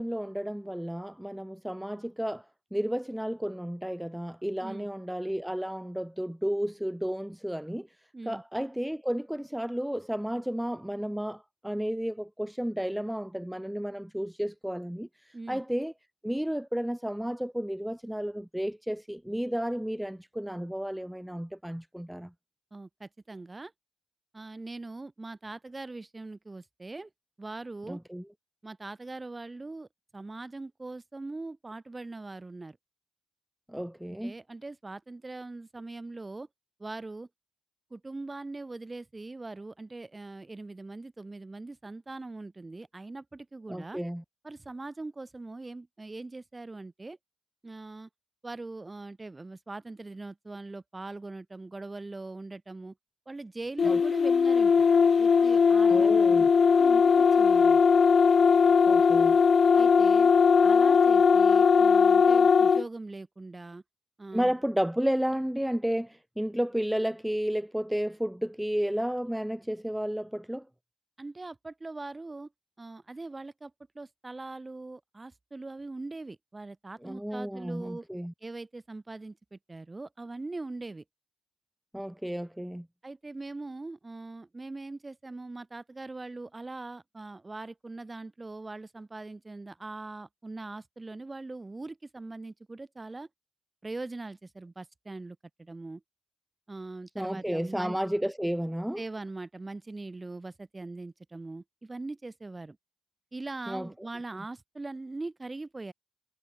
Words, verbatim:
లో ఉండడం వల్ల మనము సామాజిక నిర్వచనాలు కొన్నుంటాయి గదా! ఇలానే హ్మ్. ఉండాలి, అలా ఉండొద్దు, డూస్, డోంట్స్ అని. క హ్మ్. అయితే కొన్ని కొన్ని సార్లు సమాజమా, మనమా అనేది ఒక క్వెషన్ డైలమా ఉంటది. మనల్ని మనం చూజ్ చేసుకోవాలని. హ్మ్. అయితే మీరు ఎప్పుడైనా సమాజపు నిర్వచనాలను బ్రేక్ చేసి, మీ దారి మీరు ఎంచుకున్న అనుభవాలేమైనా ఉంటే పంచుకుంటారా? ఆ! ఖచ్చితంగా. ఆహ్, నేను మా తాతగారి విషయానికి వస్తే, వారు ఓకే. మా తాతగారు వాళ్ళు సమాజం కోసము పాటుపడిన వారున్నారు. ఓకే. అంటే, అంటే స్వాతంత్ర్యం సమయంలో వారు కుటుంబాన్నే వదిలేసి వారు అంటే ఆహ్, ఎనిమిది మంది, తొమ్మిది మంది సంతానం ఉంటుంది. అయినప్పటికీ గూడా ఓకే. వారు సమాజం కోసము ఏం ఏం చేశారు అంటే ఆహ్, వారు ఆహ్, అంటే స్వాతంత్ర దినోత్సవంలో పాల్గొనటం, గొడవల్లో ఉండటము, వాళ్ళు జైల్లోకి గూడా ఓకే. వెళ్లారంట. వచ్చి ఆ టైంలో ఓహ్! కూడా ఇంటికొచ్చేవారంట. ఓకే. అయితే అలా చేసి ఆహ్, అంటే ఉద్యోగం లేకుండా ఆహ్, మరప్పుడు డబ్బులెలా అండి? అంటే ఇంట్లో పిల్లలకి లేకపోతే ఫుడ్‌కి ఎలా మేనేజ్ చేసేవాళ్ళు అప్పట్లో? అంటే అప్పట్లో వారు ఆహ్, అదే వాళ్ళకి అప్పట్లో స్థలాలు, ఆస్తులు అవి ఉండేవి. వారి తాత ముత్తాతలు ఓహ్! ఓకే. ఏవైతే సంపాదించి పెట్టారో అవన్నీ ఉండేవి. ఓకే. ఓకే. అయితే మేము ఆహ్, మేమేం చేసాము, మా తాతగారు వాళ్ళు అలా ఆహ్, వారికున్న దాంట్లో వాళ్ళు సంపాదించిన ద ఆహ్, ఉన్న ఆస్తుల్లోనే వాళ్ళు ఊరికి సంబంధించి కూడా చాలా ప్రయోజనాలు చేశారు. బస్ స్టాండ్‌లు కట్టడము, ఆహ్, తర్వాత ఓకే. మం సామాజిక సేవనా? సేవ అనమాట. మంచినీళ్ళు, వసతి అందించటము, ఇవన్నీ చేసేవారు. ఇలా ఓకే. వాళ్ళ ఆస్తులన్నీ కరిగిపోయాయి.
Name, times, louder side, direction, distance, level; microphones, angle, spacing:
voice 1, 0.0-2.4 2.7-7.9 8.2-15.9 16.2-22.3 27.9-28.2 33.7-34.3 43.7-44.2 53.8-54.0 55.9-56.5 58.9-59.4 64.3-70.6 77.0-78.3 81.9-82.9 97.1-99.0 103.7-103.9, equal, 5° right, 3.1 m, -32 dB
voice 2, 22.7-23.7 24.3-27.1 27.4-28.0 28.6-29.9 30.1-32.8 34.1-36.5 36.8-37.3 37.9-44.0 44.4-47.2 47.6-48.1 48.4-52.9 53.3-54.7 55.2-56.1 56.8-57.8 59.8-60.3 60.6-63.8 64.2-64.5 71.2-72.5 72.8-78.0 78.4-81.0 83.0-93.3 93.8-96.0 96.7-98.0 99.0-102.8 103.3-105.9, right 2 dB, 20° right, 5.9 m, -41 dB
sound 1, 53.8-62.8, left 6 dB, 40° left, 0.9 m, -20 dB
cardioid pair, 90°, 0 cm